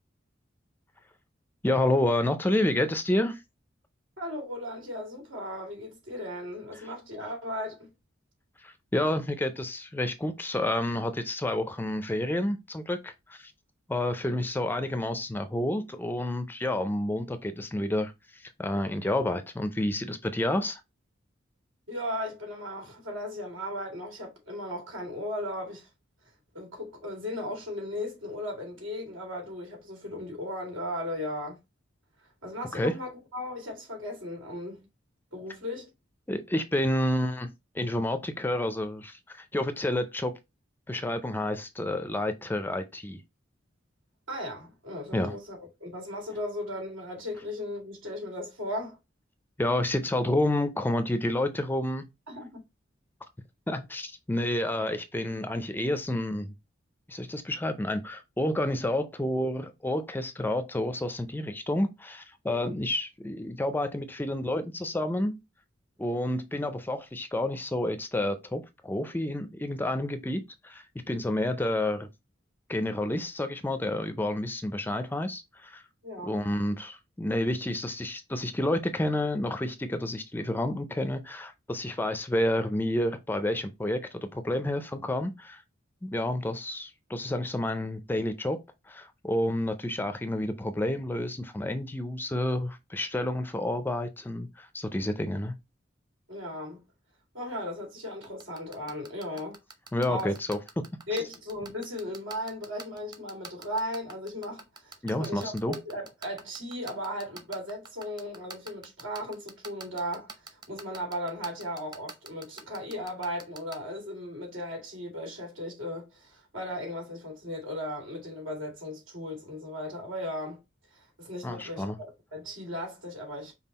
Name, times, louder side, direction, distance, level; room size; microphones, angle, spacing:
voice 1, 1.6-3.4 8.6-13.5 13.9-18.1 18.4-20.8 32.7-32.9 36.3-37.5 37.7-40.3 40.9-43.2 45.1-45.3 49.6-52.1 53.7-56.5 57.1-65.4 66.0-72.1 72.7-75.8 76.3-85.6 86.0-88.6 88.9-95.5 99.9-100.6 105.0-105.8 121.4-122.0, left 1 dB, 10° left, 0.4 m, -29 dB
voice 2, 4.2-7.9 21.9-25.9 26.5-31.6 32.4-34.9 35.3-35.9 44.3-49.0 52.3-52.6 62.5-62.7 76.0-76.4 96.3-96.8 97.3-99.6 100.1-100.4 101.1-120.6 120.9-123.5, left 1 dB, 85° right, 2.3 m, -36 dB
sound 1, 98.2-113.8, right 4 dB, 20° right, 0.8 m, -42 dB
5.4 x 2.4 x 4.0 m
head